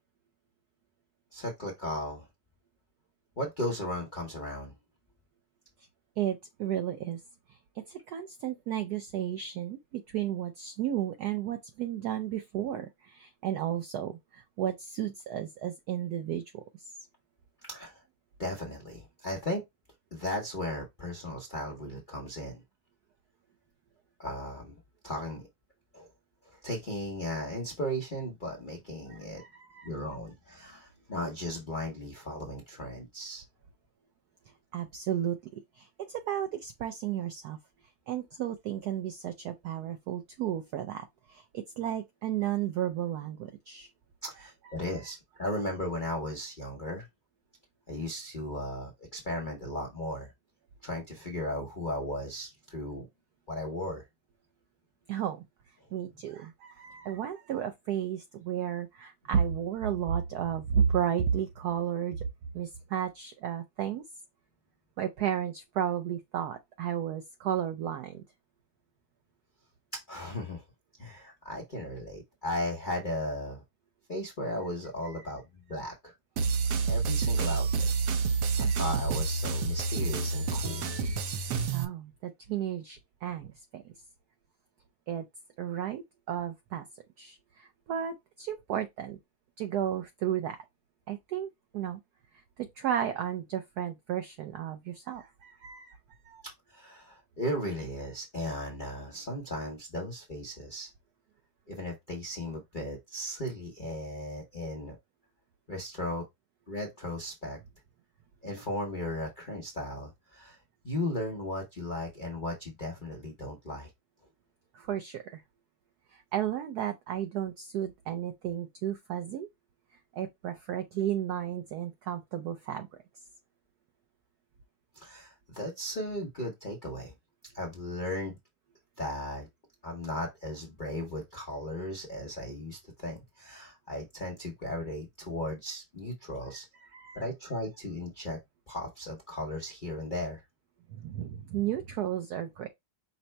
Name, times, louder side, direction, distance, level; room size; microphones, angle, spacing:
voice 1, 1.3-2.3 3.4-4.7 17.7-18.0 18.4-19.6 20.1-22.6 24.2-24.8 25.0-25.5 25.9-26.1 26.5-29.4 29.8-33.4 44.2-47.1 47.9-50.3 50.8-53.1 53.5-54.0 70.1-70.6 71.0-73.6 74.1-75.4 75.7-76.1 76.9-77.9 78.6-80.8 96.7-100.9 101.7-105.0 105.7-106.2 106.7-107.6 108.4-110.6 110.8-113.9 124.9-127.1 127.5-128.4 129.0-129.5 129.8-136.6 137.1-138.4 138.7-140.4, left 1 dB, 55° left, 0.5 m, -36 dB
voice 2, 6.2-7.2 7.5-16.6 29.1-29.9 34.7-37.6 38.1-43.9 44.6-45.1 55.1-55.4 55.9-62.3 62.5-64.0 65.0-68.2 75.1-75.3 81.7-83.9 85.1-85.3 85.6-86.9 87.2-89.2 89.6-90.6 91.1-91.5 91.7-92.0 92.3-96.0 96.3-96.4 114.7-115.4 116.1-119.5 120.1-122.9 136.5-137.2 140.9-142.7, right 9 dB, 90° right, 0.8 m, -33 dB
sound 1, 76.4-81.9, right 4 dB, 70° right, 1.1 m, -28 dB
5.4 x 2.0 x 4.3 m
omnidirectional pair, 2.2 m